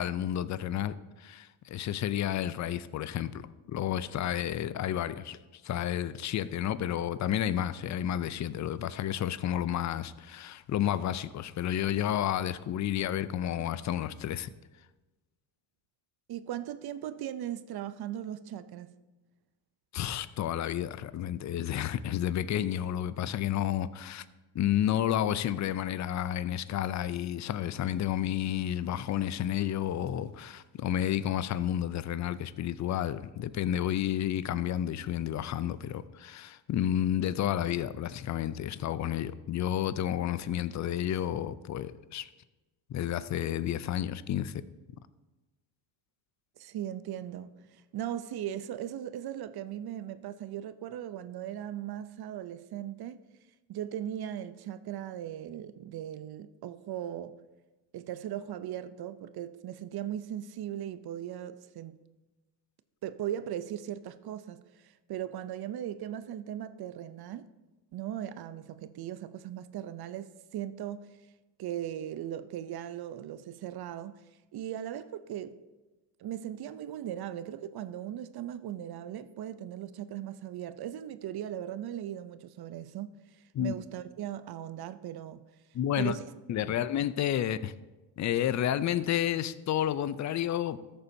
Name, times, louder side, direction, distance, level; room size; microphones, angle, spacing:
voice 1, 0.0-5.4 5.6-14.5 19.9-24.2 24.5-42.3 42.9-44.6 83.5-83.7 85.7-86.1 86.5-87.7 88.2-90.8, left 11 dB, 40° left, 0.4 m, -31 dB
voice 2, 16.3-18.9 46.6-53.2 53.7-57.4 57.9-62.0 63.0-67.5 67.9-71.1 71.6-74.2 74.5-75.6 76.2-85.4 86.0-86.3 86.7-86.8, right 11 dB, 50° right, 0.6 m, -38 dB
13.5 x 6.9 x 2.7 m
supercardioid pair, 80°, 49 cm